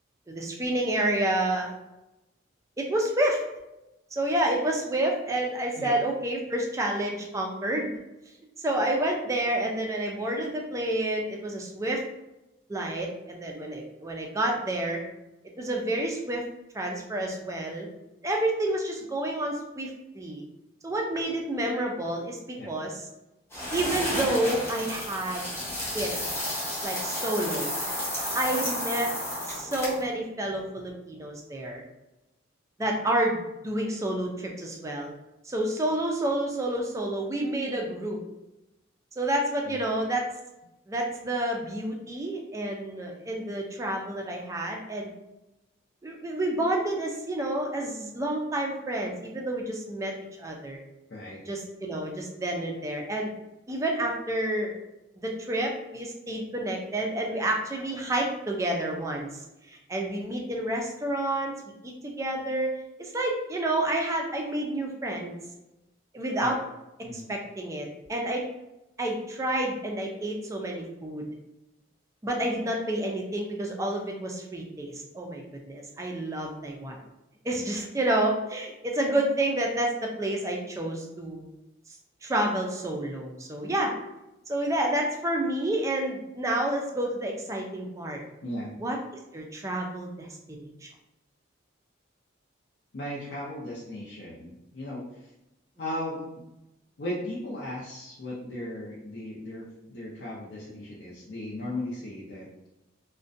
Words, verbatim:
to the screening area. It was swift. So yeah, it was swift, and I said, okay, first challenge conquered. So I went there, and then when I boarded the plane, it was a swift flight, and then when I when I got there, it was a very swift transfer as well. Everything was just going on swiftly. So what made it memorable is Yeah. because even though I had it like solo, I met so many fellow Filipinos there that are doing solo trips as well. So solo, solo, solo, solo. We made a group. So that's what you Yeah. know. That's that's the beauty in in the travel that I had, and we, we we bonded as you know as longtime friends, even though we just met each other, Right. just you know just then and there. And even after the trip, we stayed connected, and we actually hiked together once, and we meet in restaurants, we eat together. It's like you know i had i made new friends without Yeah. Mhm. expecting it, and i i tried and I ate so many food, but I did not pay anything because all of it was free taste. Oh my goodness, I love Taiwan. It's just, you know, it's a good thing that that's the place I chose to s- travel solo. So yeah, so that that's for me. And now let's go to the exciting part. Yeah. What is your travel destination? My travel destination, you know, um, when people ask what their the their their travel destination is, they normally say that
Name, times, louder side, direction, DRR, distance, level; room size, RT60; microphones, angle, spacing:
voice 1, 0.3-1.7 2.8-3.4 4.1-7.9 8.6-12.0 12.7-15.0 15.6-16.4 16.7-17.9 18.2-20.4 20.8-23.0 23.7-25.5 25.9-26.1 26.8-27.7 28.3-29.1 29.4-31.8 32.8-35.1 35.4-38.2 39.2-40.3 40.9-45.1 46.0-50.8 51.5-53.3 53.7-54.8 55.2-59.3 59.6-61.6 61.8-65.4 66.1-66.6 67.3-68.4 69.0-71.2 72.2-77.0 77.4-81.4 82.2-83.9 84.5-88.2 88.8-90.3 90.6-90.9, right 1 dB, 15° right, 1 dB, 0.3 m, -29 dB
sound 1, 23.5-30.1, left 1 dB, 15° left, 0.7 m, -32 dB
voice 2, 88.4-88.8 92.9-95.3 95.8-96.4 97.0-102.5, left 1 dB, 65° left, -7 dB, 0.5 m, -36 dB
2.4 x 2.1 x 2.5 m, 0.95 s
head